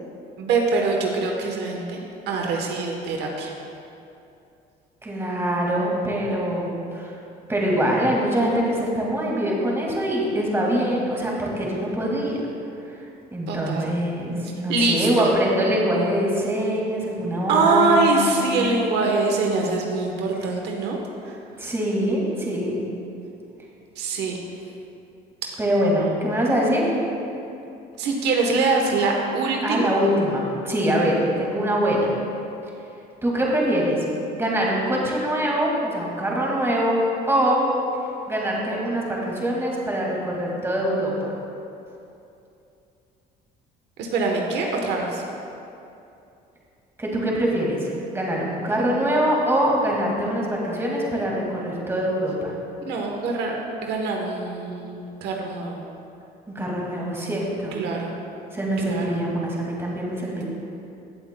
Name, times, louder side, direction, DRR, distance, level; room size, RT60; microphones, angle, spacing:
voice 1, 0.4-2.0 2.3-3.5 13.5-13.9 14.7-15.3 17.5-21.0 21.2-21.4 24.0-24.4 28.0-29.9 44.0-45.2 52.9-53.5 53.8-55.8 57.7-58.2 58.8-59.2, right 3 dB, 80° right, 1 dB, 1.1 m, -23 dB
voice 2, 5.0-7.2 7.5-12.4 13.0-13.1 13.3-18.4 21.6-22.8 25.6-26.9 29.6-32.1 33.2-34.0 34.3-37.0 37.3-37.6 38.3-41.3 47.0-52.6 56.6-57.8 58.5-60.4, equal, 15° right, -3 dB, 2.0 m, -24 dB
16.0 x 7.8 x 2.2 m, 2.7 s
cardioid pair, 110°, 17 cm